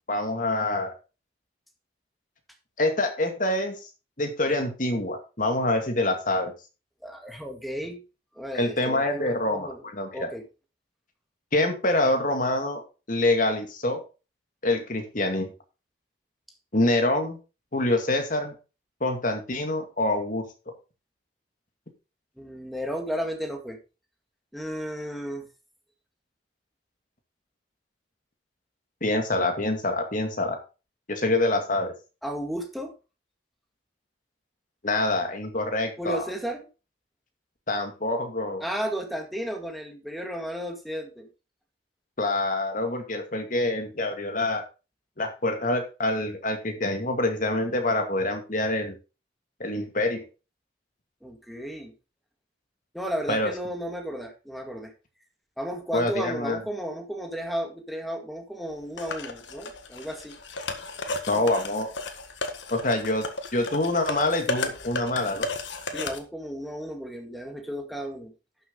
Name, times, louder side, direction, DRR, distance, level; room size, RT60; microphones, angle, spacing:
voice 1, 0.1-0.9 2.8-3.9 4.2-6.5 8.5-10.3 11.5-12.8 13.1-14.0 14.6-15.5 16.7-17.4 17.7-18.5 19.0-20.4 29.0-30.6 31.1-31.9 34.8-36.2 37.7-38.7 42.2-44.6 45.2-49.0 49.6-50.2 53.3-53.5 55.9-56.6 61.3-61.9 62.7-63.3 63.5-65.5, left 2 dB, 45° left, 5 dB, 2.2 m, -26 dB
voice 2, 7.0-8.0 8.4-9.8 10.1-10.4 22.4-23.8 24.5-25.5 32.2-32.9 36.0-36.7 38.6-41.3 51.2-51.9 52.9-54.9 55.6-60.4 65.9-68.3, equal, ahead, 4 dB, 2.0 m, -33 dB
sound 1, 59.0-66.2, left 3 dB, 90° left, 1.7 m, -34 dB
11.5 x 7.1 x 3.8 m, 0.31 s
head